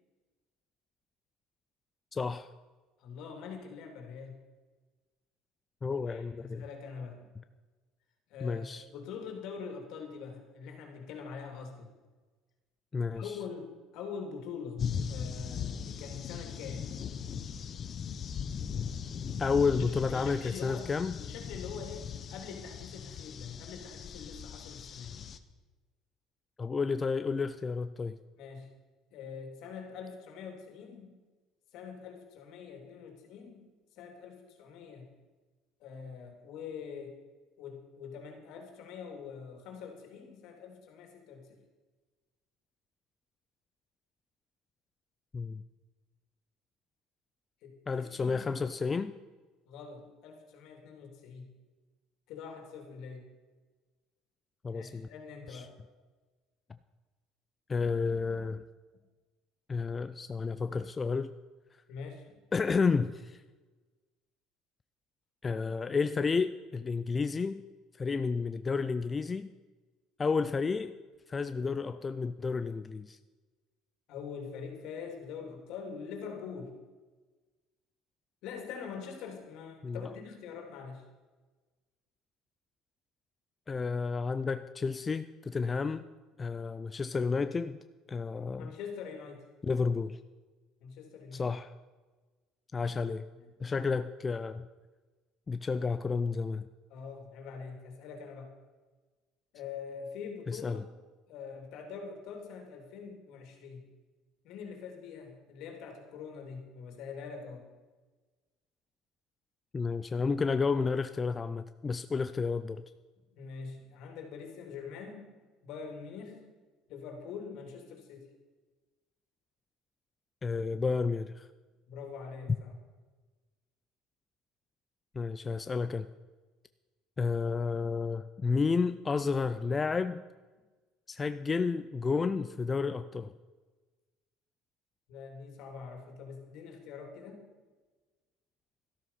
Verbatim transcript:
صح. الله، ملك اللعبة الريال. هو يا عم ده. أسألك أنا بقى. آه، ماشي. بطولة دوري الأبطال دي بقى اللي إحنا بنتكلم عليها أصلا، ماشي. أول أول بطولة آه كانت سنة كام؟ أول بطولة اتعملت بالشكل كانت اللي سنة هو كام؟ بالشكل اللي هو إيه قبل التحديث الأخير ده، قبل التحديث اللي لسه حاصل السنة دي. طب قول لي، طيب قول لي اختيارات طيب. ماشي. آه سنة ألف وتسعمية وتسعين، سنة ألف وتسعمية واتنين وتسعين، سنة ألف وتسعمية آه و و وتمن ألف وتسعمية وخمسة وتسعين، سنة ألف وتسعمية وستة وتسعين. مم. اديني. ألف وتسعمية وخمسة وتسعين. غلط، ألف وتسعمية واتنين وتسعين. كده واحد صفر ليا. خلاص آه، اسألني انت بقى. ماشي. آه آه ثواني أفكر في سؤال. ماشي. آه إيه الفريق الإنجليزي، فريق من من الدوري الإنجليزي، أول فريق فاز بدوري الأبطال من الدوري الإنجليزي؟ اول فريق فاز بدوري الابطال ليفربول. لا استنى، مانشستر س... ما... طب لا. اديني اختيارات معلش. آه عندك تشيلسي، توتنهام، آه مانشستر يونايتد، آه مانشستر يونايتد. ليفربول. مانشستر يونايتد. صح. عاش عليك. شكلك آه، بتشجع كرة من زمان. اه عيب عليك. هسألك انا بقى. آه في بطولة اسأل. آه بتاعت دوري الابطال سنة ألفين وعشرين، مين اللي فاز بيها اللي هي بتاعت الكورونا دي؟ وبسهلها لك اهو. ماشي، أنا ممكن أجاوب من غير اختيارات عامة، بس قول اختيارات برضه. ماشي. عندك باريس سان جيرمان، بايرن ميونخ، ليفربول، مانشستر سيتي. آه بايرن ميونخ. برافو عليك، صح. ماشي، هسألك أنا. آه مين أصغر لاعب سجل جون في دوري الأبطال؟ لا دي صعبة أعرفها، طب اديني اختيارات كده.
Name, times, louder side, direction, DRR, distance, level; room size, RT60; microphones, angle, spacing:
voice 1, 2.1-2.5 5.8-6.6 8.4-8.9 12.9-13.4 19.4-21.2 26.6-28.2 45.3-45.6 47.9-49.1 54.6-55.1 55.5-55.7 57.7-58.6 59.7-61.3 62.5-63.4 65.4-67.6 68.0-69.5 70.2-70.9 71.3-73.2 79.8-80.1 83.7-86.1 86.4-87.8 88.1-88.7 89.6-90.2 91.3-91.7 92.7-93.3 93.6-94.7 95.5-96.7 100.5-100.8 109.7-112.8 120.4-121.5 125.1-126.1 127.2-130.2 131.1-133.3, left 4 dB, 20° left, 11 dB, 0.4 m, -31 dB
voice 2, 3.0-4.4 6.1-7.2 8.3-11.9 13.1-14.8 15.1-16.8 20.0-20.9 21.2-25.1 28.4-28.7 29.1-31.1 31.7-33.6 34.0-35.1 35.8-37.1 37.6-41.6 47.6-48.5 49.7-51.5 52.3-53.3 54.7-55.7 61.9-62.4 74.1-76.7 78.4-81.0 88.5-89.4 90.8-91.5 93.3-93.5 96.9-98.5 99.5-100.8 101.3-103.9 104.4-107.6 113.3-115.2 115.6-116.4 116.9-118.3 121.9-122.7 135.1-137.4, left 6 dB, 65° left, 3 dB, 3.3 m, -44 dB
sound 1, 14.8-25.4, left 7 dB, 40° left, 0.9 m, -39 dB
13.0 x 12.5 x 5.8 m, 1.3 s
cardioid pair, 125°, 0 cm